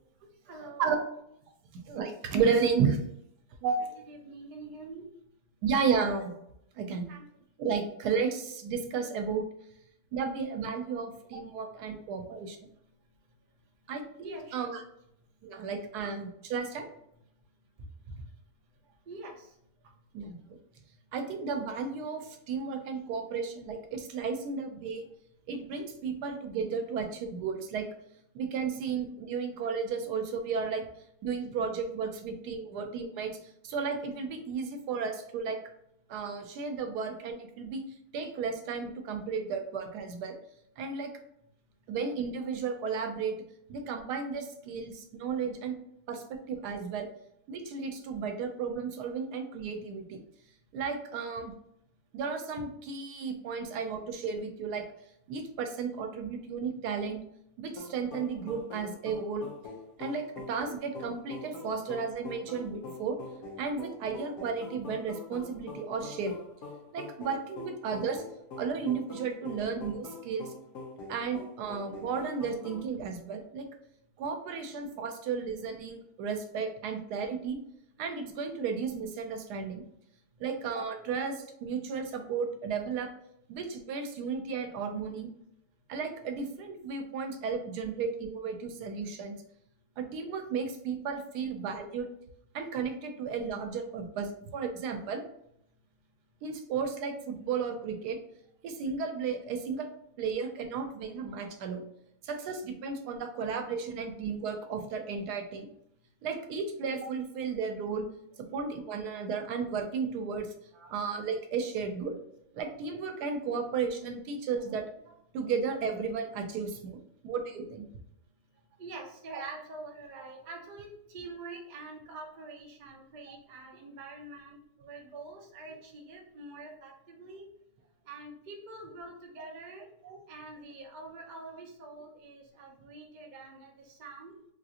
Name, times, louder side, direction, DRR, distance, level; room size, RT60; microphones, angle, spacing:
voice 1, 0.5-0.9 4.1-5.0 7.1-7.3 14.2-14.7 19.1-19.5 110.7-111.0 115.1-115.2 118.8-127.5 128.1-129.9 130.3-134.5, right 3 dB, 60° right, 1 dB, 0.4 m, -46 dB
voice 2, 1.7-3.0 3.6-3.9 5.6-6.3 6.8-7.1 7.6-9.4 10.1-12.6 13.9-14.8 15.4-16.9 20.1-20.6 21.1-25.0 25.5-27.9 28.3-30.8 31.2-33.3 33.6-35.6 36.1-37.8 38.1-40.3 40.8-41.1 41.9-43.3 43.7-45.8 46.1-47.1 47.5-50.2 50.7-51.5 52.1-54.9 55.3-57.2 57.6-59.5 60.0-63.2 63.6-66.3 66.9-68.2 68.6-70.5 71.1-73.7 74.2-77.6 78.0-79.8 80.4-83.1 83.5-85.3 85.9-89.4 90.0-92.1 92.5-95.2 96.4-98.2 98.6-99.9 100.2-101.8 102.2-105.7 106.2-108.1 108.5-110.5 110.9-112.2 112.5-114.8 115.3-117.9 119.3-119.4 120.2-120.3 130.0-130.2, right 5 dB, 90° right, 6 dB, 1.1 m, -33 dB
sound 1, 57.8-72.9, left 3 dB, 70° left, 1.2 m, -44 dB
3.6 x 2.4 x 2.8 m, 0.75 s
omnidirectional pair, 1.7 m